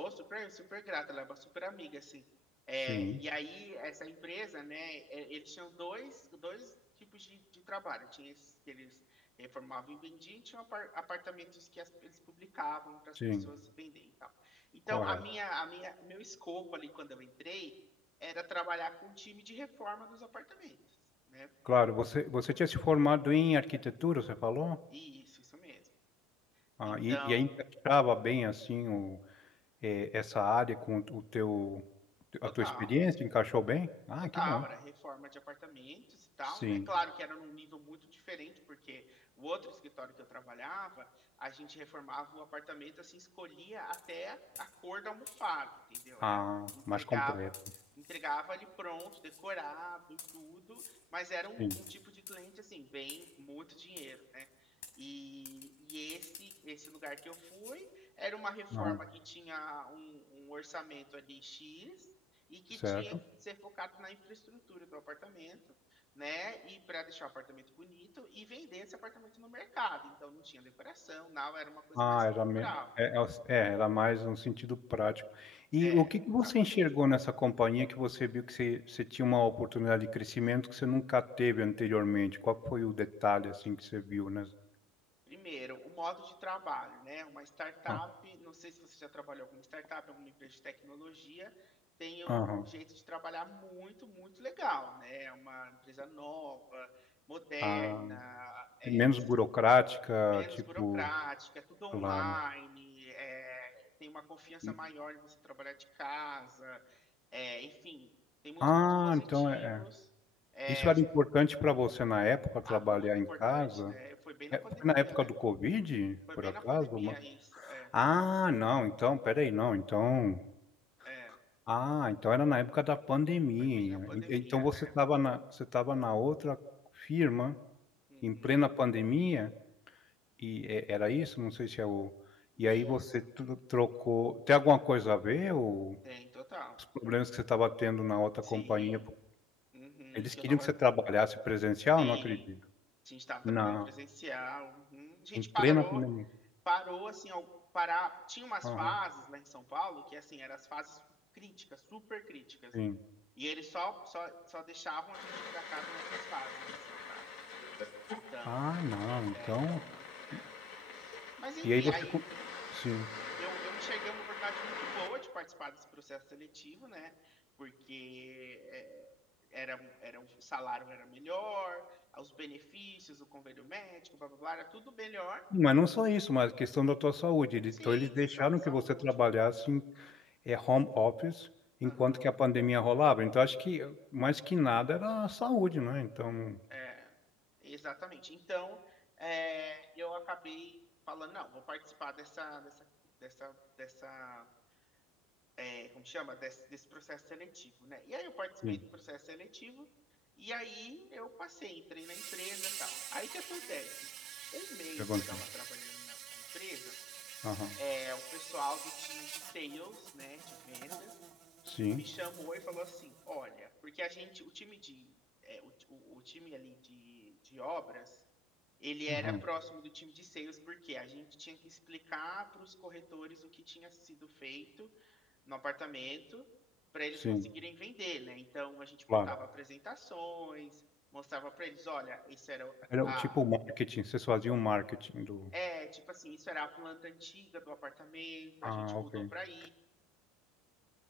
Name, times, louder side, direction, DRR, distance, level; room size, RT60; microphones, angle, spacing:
voice 1, 0.0-2.2 2.7-6.7 7.1-17.7 18.2-20.8 21.3-21.5 24.9-25.8 26.8-27.5 32.4-33.0 34.2-41.0 41.4-46.4 46.7-47.5 48.0-54.5 55.0-62.0 62.5-65.6 65.9-72.2 72.5-72.9 75.8-76.1 76.4-76.8 85.3-91.5 92.0-99.1 100.3-107.0 107.3-108.1 108.4-110.1 110.5-111.0 112.6-115.3 116.3-117.9 121.0-121.4 123.6-124.9 128.1-128.7 132.6-133.0 136.0-136.8 138.4-139.1 139.7-140.7 142.0-142.4 143.0-146.0 146.7-147.5 147.7-151.0 151.3-152.7 153.4-157.3 158.3-158.8 159.3-160.5 161.4-162.2 163.4-169.1 169.5-175.4 177.8-179.1 181.8-182.3 186.7-187.1 187.6-190.8 191.1-192.7 193.2-194.5 195.6-199.9 200.4-203.9 204.5-206.9 207.8-211.1 211.9-215.1 215.4-218.2 218.8-225.2 225.5-226.5 226.9-229.0 229.3-230.7 231.1-232.7 233.0-233.3 235.5-239.7, equal, 10° left, 6 dB, 3.0 m, -45 dB
voice 2, 2.9-3.2 13.2-13.5 14.9-15.2 21.6-24.8 26.8-27.5 27.8-29.2 29.8-31.8 32.4-34.6 36.6-36.9 46.2-47.5 51.6-51.7 58.7-59.0 62.8-63.2 72.0-72.7 73.0-84.5 87.9-88.0 92.3-92.6 97.6-98.2 98.8-100.4 100.8-101.0 101.9-102.3 104.6-104.7 108.6-109.9 110.7-113.9 114.5-117.1 117.5-120.4 121.7-126.6 127.0-127.5 128.2-129.5 130.4-132.1 132.6-136.0 137.0-139.0 140.1-142.4 143.4-143.9 145.3-146.2 148.6-148.8 152.7-153.0 158.4-159.8 160.3-160.4 161.6-161.9 162.7-163.1 175.5-180.2 180.5-181.5 181.8-186.6 198.6-198.8 205.0-205.4 207.4-207.8 211.7-212.0 219.2-219.4 227.2-227.4 229.1-229.3 232.9-235.5 238.6-239.3, left 6 dB, 25° left, 14 dB, 1.4 m, -31 dB
sound 1, 43.9-44.2 44.5-44.8 45.3-45.4 45.9-46.3 46.7-46.8 47.5-48.2 49.0-49.4 50.1-50.4 50.7-51.0 51.7-52.5 53.1-53.3 54.0-54.1 54.4-54.5 54.8-54.9 55.4-57.8, left 6 dB, 85° left, 5.7 m, -50 dB
sound 2, 155.1-165.1, left 5 dB, 55° left, 4.4 m, -45 dB
Insect, 202.0-213.4, right 10 dB, 30° right, 2.1 m, -48 dB
27.5 x 21.5 x 6.2 m, 0.81 s
supercardioid pair, 150°, 0 cm